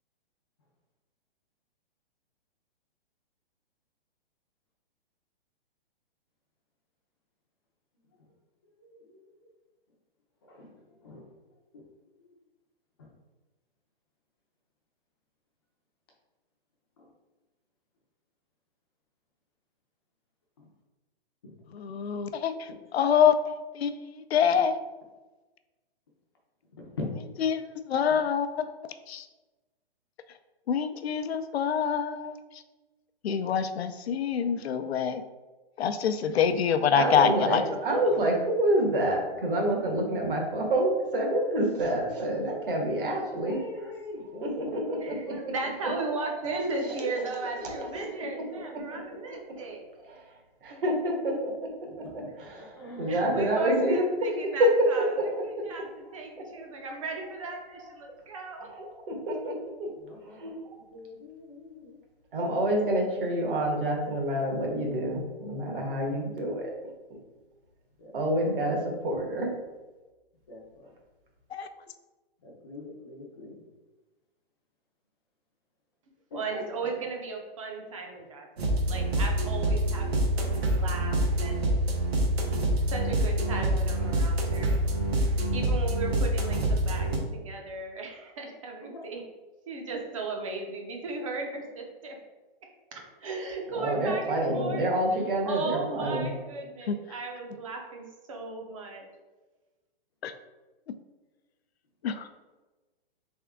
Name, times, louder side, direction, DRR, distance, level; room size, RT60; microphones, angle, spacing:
voice 1, 8.8-9.5 10.4-10.7 11.0-11.3 11.7-11.8 13.0-13.1 17.0-17.1 21.4-21.5 22.2-22.3 26.7-27.1 37.9-38.0 38.8-39.1 41.7-44.4 44.7-44.8 51.9-52.4 52.8-53.4 60.0-60.5 60.9-62.0 62.8-62.9 63.4-63.5 65.6-65.8 68.0-68.4 70.5-70.9 72.4-73.6 76.3-76.6 88.8-89.2 102.0-102.2, left 2 dB, 25° left, -2 dB, 0.5 m, -44 dB
voice 2, 21.7-24.8 27.4-28.8 29.1-29.3 30.7-32.6 33.2-35.2 35.8-37.6 71.5-71.7 96.9-97.0 100.2-100.3 102.0-102.3, left 7 dB, 85° left, 10 dB, 0.5 m, -26 dB
voice 3, 36.9-43.6 44.4-45.5 45.8-45.9 46.2-46.9 47.4-48.2 48.5-48.8 49.2-49.3 50.0-50.2 50.6-51.5 52.1-54.7 55.3-55.4 56.5-56.6 58.7-59.5 59.8-59.9 60.4-60.8 62.3-66.7 68.1-69.5 93.7-96.3, right 1 dB, 60° right, 0 dB, 1.4 m, -28 dB
voice 4, 45.0-49.9 50.7-50.9 53.1-58.7 76.3-78.5 78.9-81.7 82.9-84.8 85.5-89.2 89.7-92.2 92.9-94.9 95.4-99.1, right 3 dB, 35° right, 1 dB, 0.7 m, -36 dB
sound 1, 78.6-87.2, right 1 dB, 80° right, 1.3 m, -26 dB
3.6 x 3.5 x 3.5 m, 1.2 s
hypercardioid pair, 170°, 31 cm